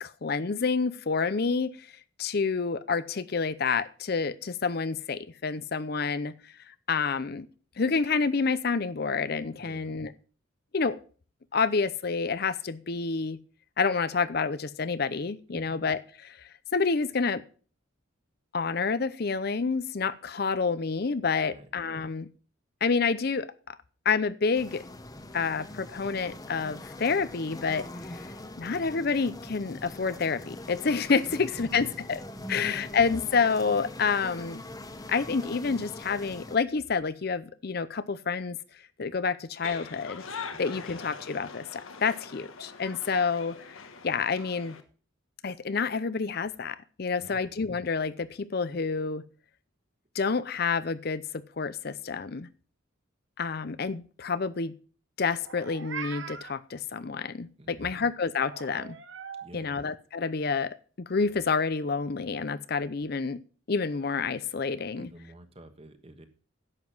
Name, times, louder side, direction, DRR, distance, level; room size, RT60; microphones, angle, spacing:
voice 1, 0.0-1.7 2.2-6.3 6.7-7.5 7.8-10.1 10.7-11.0 11.5-13.4 13.8-17.4 18.5-22.3 22.8-23.8 24.0-24.8 25.3-28.3 28.6-32.2 32.5-34.6 35.1-38.6 39.0-40.2 40.6-43.6 44.0-44.8 45.4-49.2 50.1-51.2 51.6-52.5 53.4-54.7 55.2-59.0 59.5-63.4 63.7-65.1, left 5 dB, 50° left, 15 dB, 0.6 m, -28 dB
voice 2, 9.6-9.9 15.5-15.8 21.3-21.7 31.2-32.0 32.4-32.9 40.5-40.9 47.2-47.5 57.6-58.0 59.4-59.8 64.9-66.3, right 1 dB, 30° right, 8 dB, 1.3 m, -49 dB
sound 1, 24.5-36.6, left 1 dB, 20° left, 0.9 m, -43 dB
sound 2, 39.6-44.8, left 5 dB, 90° left, 1.5 m, -42 dB
Meow, 55.4-56.5 58.4-59.5, right 6 dB, 70° right, 1.3 m, -40 dB
11.0 x 7.5 x 6.0 m, 0.40 s
head